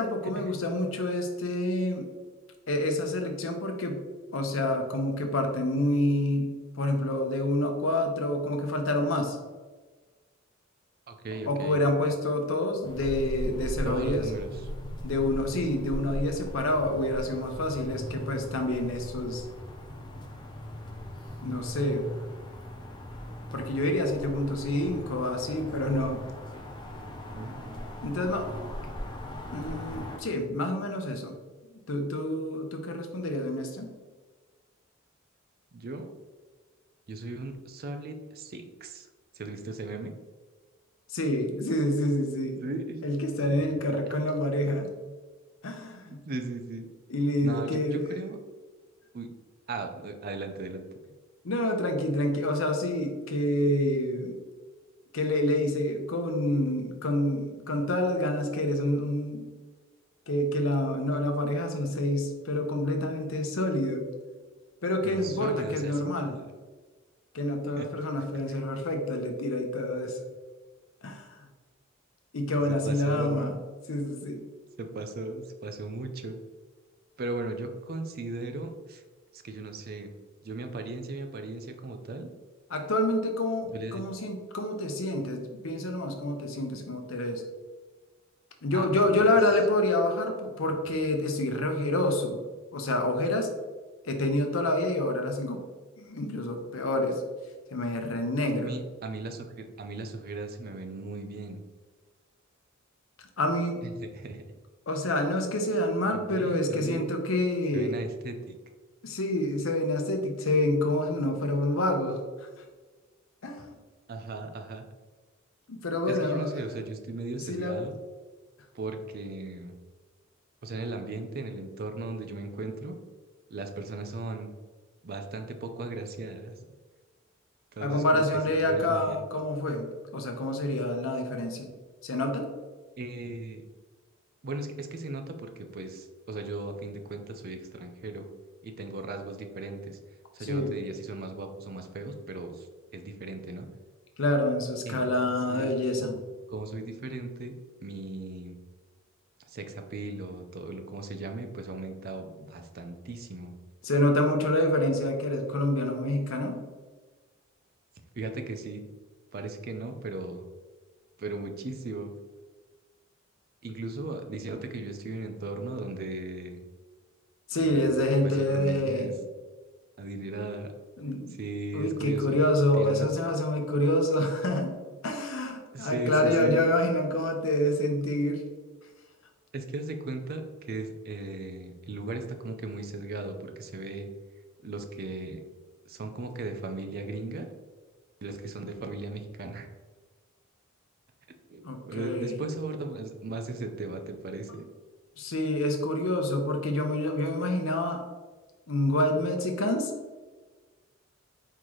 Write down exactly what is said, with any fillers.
Tampoco me gusta mucho este, e- esa selección porque, o sea, como que parte muy, por ejemplo, de uno a cuatro, como que faltaron más. Ok, O ok. que hubieran puesto todos de, de cero a Todos los diez, números. de uno sí, de uno a diez separado, hubiera sido más fácil. Es que pues también esto es, no sé, porque yo diría siete punto cinco así, pero no. Entonces, no. Mm, sí, más o menos eso. ¿Tú, tú, tú qué responderías en esto? Yo, yo soy un solid six. ¿Sí has visto ese meme? Sí, sí, sí, sí, sí, sí. El Sí. que está en el carro con la pareja Sí, sí, sí. y le dice No, yo, yo que... creo. Uy. Ah, adelante, adelante. No, no, tranqui, tranqui. O sea, sí, que, que le, le dice con, con, con todas las ganas que eres un... un- que, que la, no, la pareja son seis, pero completamente sólido. Pero que no Los importa, que sólidos, es eso. normal. Que no todas las personas pueden ser perfectas, le tira y todo eso. Y que aún Se así la ama. pasó. Sí, sí, sí. Se pasó, se pasó mucho. Pero bueno, yo considero, es que yo no sé, yo mi apariencia, mi apariencia como tal, Actualmente, yo ¿cómo, cómo, le, sien- cómo te sientes? Piensa nomás cómo te sientes, cómo te ves. Yo, ah, yo, yo la verdad le pues, podría bajar porque estoy re ojeroso. O sea, ojeras he tenido toda la vida y ahora las tengo incluso peores. Se me ve re a negro. mí, a mí las oje- a mí las ojeras se me ven muy bien. A mí, o sea, no es que se vean mal, pero Sí, es que siento sí, se ven que aesthetic. sí, se ven estéticos, se ven como si no fuéramos vagos. Ajá, ajá. Pero Es que yo no bueno, sé, o sea, yo estoy medio sí la... sesgado porque, o sea, en el ambiente, en el entorno donde yo me encuentro, las personas son bastante poco agraciadas. A Entonces, como que comparación de siempre veo acá, que ¿cómo fue? O sea, ¿cómo sería la diferencia? ¿Se nota? Eh, bueno, es que, es que se nota porque, pues, o sea, yo a fin de cuentas soy extranjero y tengo rasgos diferentes. O sea, yo no te diría si Sí, son más guapos o más feos, pero s- es diferente, ¿no? claro, en su escala de Entonces, belleza. como soy diferente, mi sex appeal o todo lo como se llame, pues ha aumentado bastantísimo. Se nota mucho la diferencia de que eres colombiano o mexicano. Fíjate que sí, parece que no, pero, pero muchísimo. Incluso diciéndote que yo estoy en un entorno donde Sí, es de gente pues el promedio de... es adinerada. Sí, es Uy, qué curioso. curioso, eso se Tienen, me hace muy curioso. Ah, sí, claro, sí, yo, yo me sí. imagino cómo te debes sentir. Es que hace cuenta que es, eh, el lugar está como que muy sesgado porque se ve los que son como que de familia gringa y los que son de familia mexicana. Ok. Pero después aborda más, más ese tema, ¿te parece? Sí, es curioso porque yo me, yo me imaginaba un White Mexicans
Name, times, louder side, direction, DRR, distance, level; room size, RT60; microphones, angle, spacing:
voice 1, 0.0-2.1 2.7-4.0 4.3-9.4 11.5-14.2 15.0-19.4 21.4-22.1 23.5-26.2 28.0-28.5 29.5-31.4 31.9-33.9 41.1-42.6 43.0-44.9 45.6-46.2 47.1-48.1 51.4-54.4 55.1-59.5 60.3-64.1 64.8-66.4 67.3-70.3 71.0-71.5 72.3-73.5 73.9-74.4 82.7-87.4 88.6-92.4 92.7-93.5 94.0-95.6 96.0-97.2 97.7-98.7 103.4-103.8 104.9-107.9 109.0-112.2 113.4-113.7 115.7-116.5 117.5-117.8 127.8-131.7 132.0-132.5 140.4-140.7 144.2-146.2 153.8-156.6 167.5-169.1 171.0-171.4 171.7-174.7 175.0-178.4 191.6-192.3 195.2-198.0 198.7-199.9, left 1 dB, 75° left, 4 dB, 0.7 m, -27 dB
voice 2, 11.1-11.8 13.8-14.7 27.3-27.7 28.3-28.4 35.7-36.1 37.1-39.1 39.3-40.1 42.5-43.0 43.9-44.0 45.9-46.9 47.4-48.4 49.1-49.3 49.7-50.8 65.0-65.9 66.2-66.4 67.8-67.9 68.5-68.6 72.6-73.6 74.8-76.4 77.2-79.0 79.3-80.1 80.4-82.3 83.6-84.0 88.7-89.4 98.6-101.7 103.8-104.4 106.1-107.0 107.7-108.6 114.1-114.9 116.1-117.9 118.7-119.7 120.6-123.0 123.5-124.5 125.0-126.8 127.7-128.3 128.6-129.2 133.0-133.6 134.4-138.3 138.6-140.0 140.3-142.7 142.9-143.7 144.9-146.1 146.5-148.6 149.4-153.5 158.2-158.9 159.3-160.5 161.2-162.1 163.6-166.6 167.6-167.8 168.2-169.1 170.0-170.8 171.4-172.4 172.8-173.1 175.7-176.6 179.5-184.1 184.6-185.4 185.9-187.5 188.2-189.7 191.5-194.7, right 2 dB, 50° right, 7 dB, 0.5 m, -37 dB
sound 1, 12.8-30.2, equal, 20° left, 0.6 m, -39 dB
4.4 x 3.8 x 3.1 m, 1.3 s
head